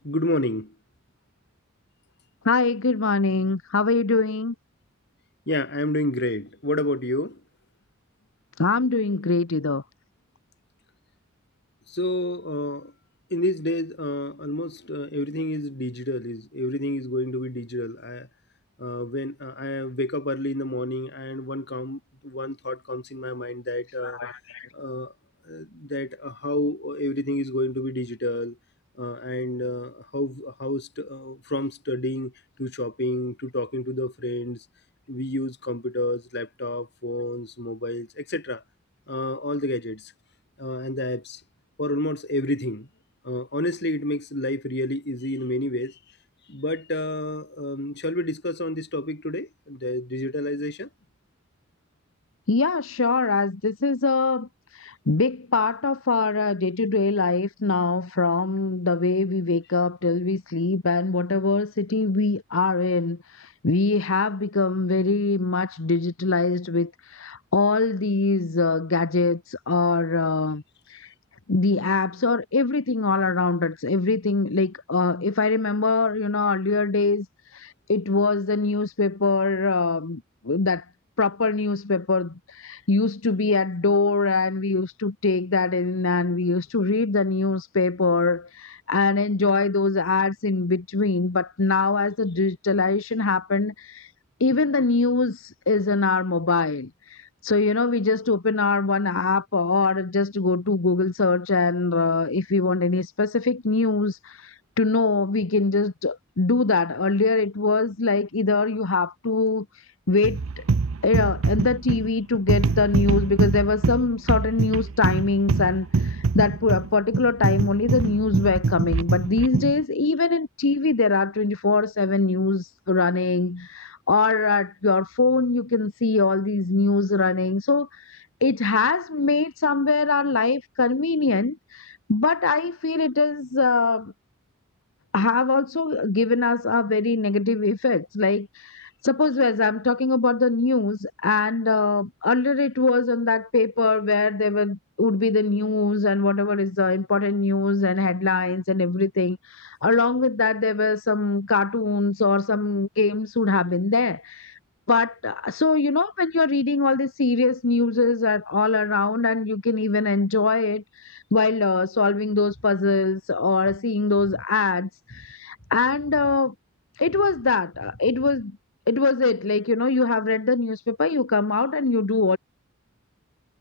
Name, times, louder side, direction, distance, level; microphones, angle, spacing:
voice 1, 0.0-0.7 5.5-7.4 11.9-12.9 13.3-18.3 18.8-24.2 24.7-25.1 25.5-28.6 29.0-32.3 32.6-34.6 35.1-38.6 39.1-40.1 40.6-41.4 41.8-42.9 43.2-46.0 46.5-50.9, left 1 dB, 55° left, 7.9 m, -29 dB
voice 2, 2.4-4.5 8.6-9.8 24.0-24.7 52.5-70.6 70.9-71.1 71.5-77.3 77.5-80.8 81.2-94.1 94.4-110.6 111.0-134.1 135.1-154.6 154.9-166.5 167.0-168.5 168.9-172.4, left 4 dB, 75° left, 1.0 m, -22 dB
sound 1, 110.2-119.8, right 4 dB, 90° right, 0.6 m, -24 dB
head